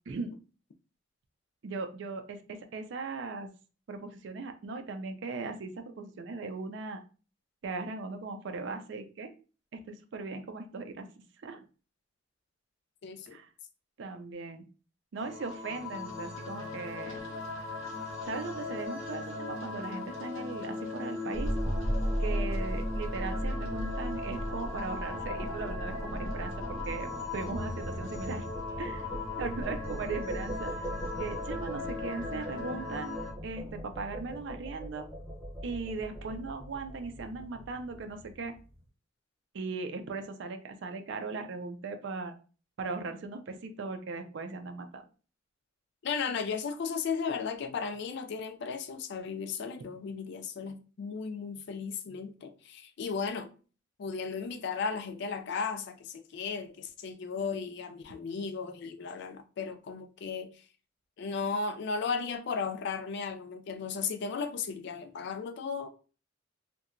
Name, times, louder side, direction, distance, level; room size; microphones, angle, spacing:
voice 1, 1.6-3.5 3.9-7.0 7.6-9.3 9.7-11.1 11.4-11.6 13.3-13.5 14.0-14.7 15.1-17.2 18.2-21.5 22.2-28.5 28.8-29.0 29.4-30.7 31.2-35.1 35.6-38.5 39.5-42.3 42.8-45.0, right 4 dB, 65° right, 0.4 m, -38 dB
voice 2, 13.0-13.4 27.4-27.7 46.0-53.5 54.0-60.6 61.2-65.9, left 5 dB, 60° left, 0.4 m, -35 dB
sound 1, 15.2-33.3, left 3 dB, 75° left, 0.8 m, -39 dB
sound 2, 21.3-38.6, equal, 5° right, 0.8 m, -37 dB
2.7 x 2.2 x 2.5 m
head